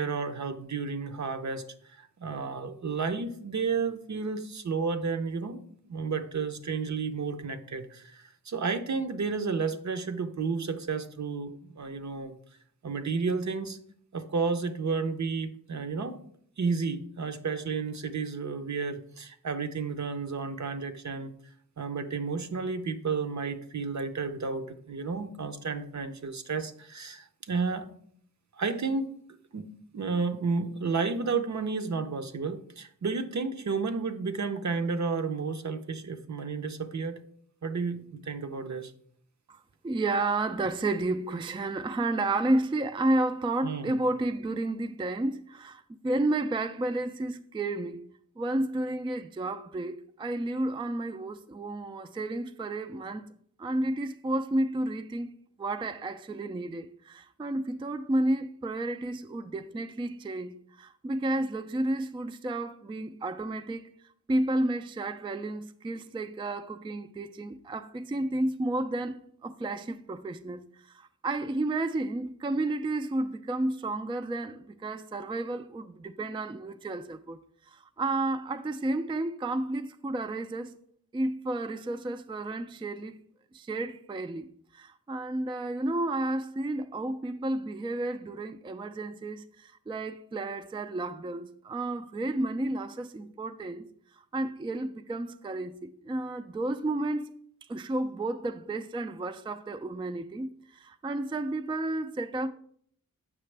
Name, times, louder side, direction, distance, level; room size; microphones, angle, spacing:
voice 1, 0.0-1.6 2.0-5.6 5.9-12.4 12.8-13.8 14.1-16.2 16.6-21.3 21.8-27.9 28.6-29.1 29.5-29.7 29.9-37.2 37.6-38.9 43.6-43.9, right 4 dB, 55° right, 0.7 m, -32 dB
voice 2, 39.8-48.0 48.4-53.3 53.6-55.3 55.6-63.9 64.3-77.4 77.7-80.7 81.1-83.2 83.5-84.5 84.7-93.9 94.3-97.3 97.7-102.5, right 2 dB, 15° right, 0.3 m, -31 dB
7.3 x 5.7 x 3.3 m
wide cardioid pair, 75°, 33 cm